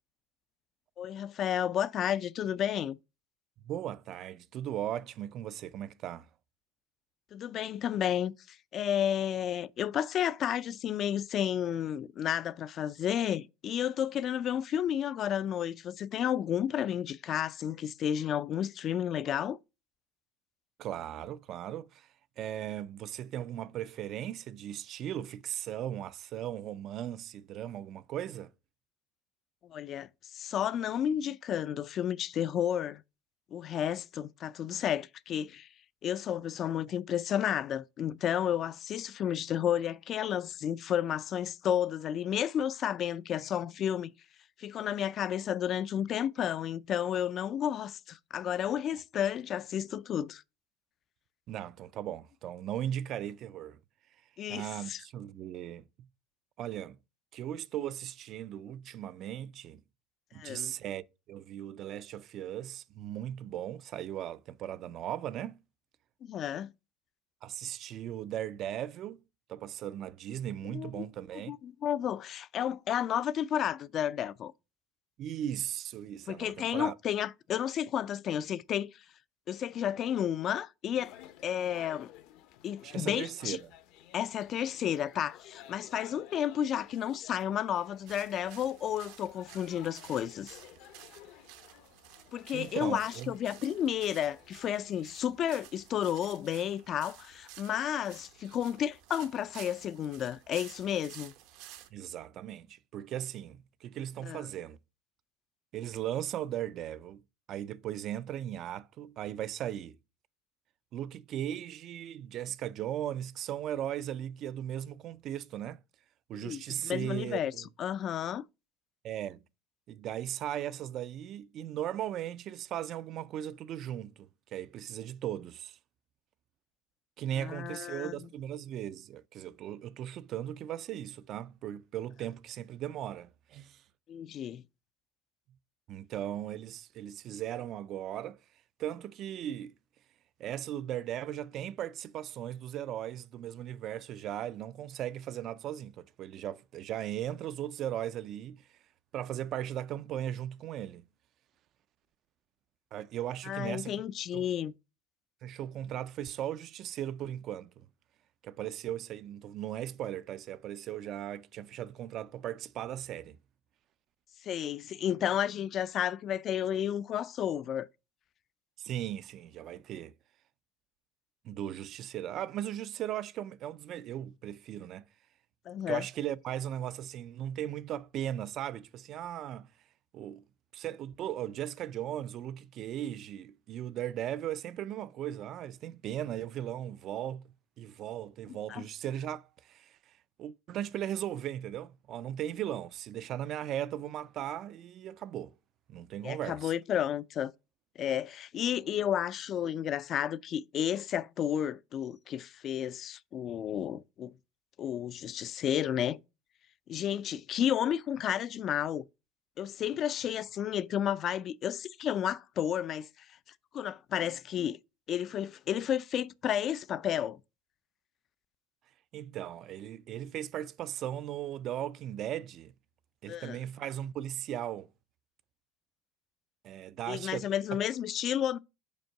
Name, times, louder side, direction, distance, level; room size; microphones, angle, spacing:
voice 1, 1.0-3.0 7.3-19.6 29.6-33.0 33.5-35.7 36.0-44.1 44.6-50.4 54.4-55.0 60.3-60.7 66.2-66.7 70.7-71.1 71.5-74.5 76.3-79.0 79.5-81.2 81.4-82.1 82.6-83.6 84.1-90.6 92.3-101.3 104.2-104.5 116.3-117.5 117.8-118.4 127.4-128.3 134.1-134.6 153.4-154.7 164.4-167.9 175.7-176.0 188.7-188.8 196.2-197.5 198.0-204.4 204.8-206.2 206.9-209.0 209.6-213.3 213.7-214.8 215.1-217.4 223.3-223.6 227.1-228.6, left 10 dB, 40° left, 0.4 m, -32 dB
voice 2, 3.6-6.3 20.8-22.1 22.4-28.5 51.5-53.8 54.5-56.1 56.6-57.0 57.3-59.8 60.3-65.6 67.4-69.2 69.5-71.5 75.2-76.9 82.8-83.7 92.5-93.3 101.9-104.8 105.7-107.2 107.5-110.0 110.9-115.8 116.3-117.7 119.0-119.4 119.9-125.8 127.2-133.8 135.9-138.4 138.8-139.7 140.4-148.6 149.1-151.1 152.9-154.0 154.3-154.4 155.4-157.9 158.4-163.4 168.8-170.1 171.4-175.1 175.9-179.7 180.1-180.4 180.7-187.4 187.8-190.0 190.4-195.5 195.9-196.7 219.1-222.7 223.2-224.9 226.6-227.5, right 11 dB, 50° right, 0.4 m, -37 dB
sound 1, 80.9-94.9, left 13 dB, 65° left, 0.8 m, -55 dB
sound 2, 88.1-101.9, right 12 dB, 70° right, 0.9 m, -53 dB
5.3 x 4.5 x 5.8 m
supercardioid pair, 125°, 0 cm